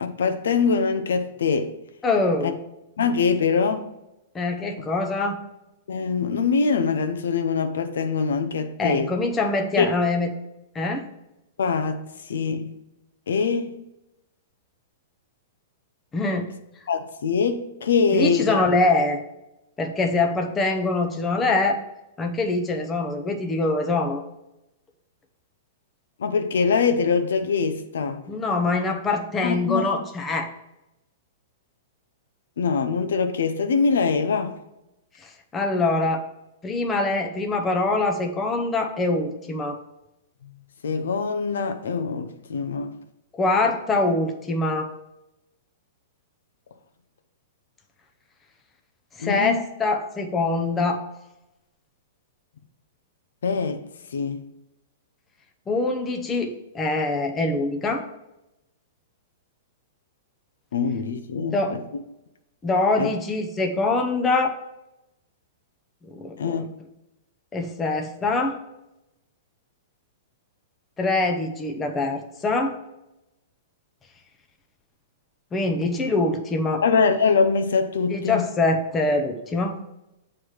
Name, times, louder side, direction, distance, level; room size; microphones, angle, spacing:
voice 1, 0.0-1.7 2.4-2.5 3.0-3.9 5.9-9.1 9.8-9.9 11.6-12.0 12.3-12.7 13.3-13.8 16.9-18.6 26.2-28.2 29.4-30.0 32.6-34.6 40.8-42.9 49.2-49.6 53.4-53.8 54.1-54.5 60.7-61.8 63.0-63.1 66.4-66.6 76.8-78.5, left 5 dB, 85° left, 0.6 m, -23 dB
voice 2, 2.0-2.5 4.3-5.4 8.8-10.3 10.7-11.1 16.1-16.5 18.1-19.2 19.8-21.8 22.2-24.2 28.3-30.5 35.2-36.3 36.6-39.8 43.3-44.9 49.2-51.1 55.7-58.0 61.4-61.8 62.6-64.6 66.0-66.6 67.5-68.6 71.0-72.8 75.5-76.8 78.1-79.8, left 2 dB, 15° left, 0.7 m, -24 dB
7.2 x 3.3 x 4.7 m
hypercardioid pair, 140°, 0 cm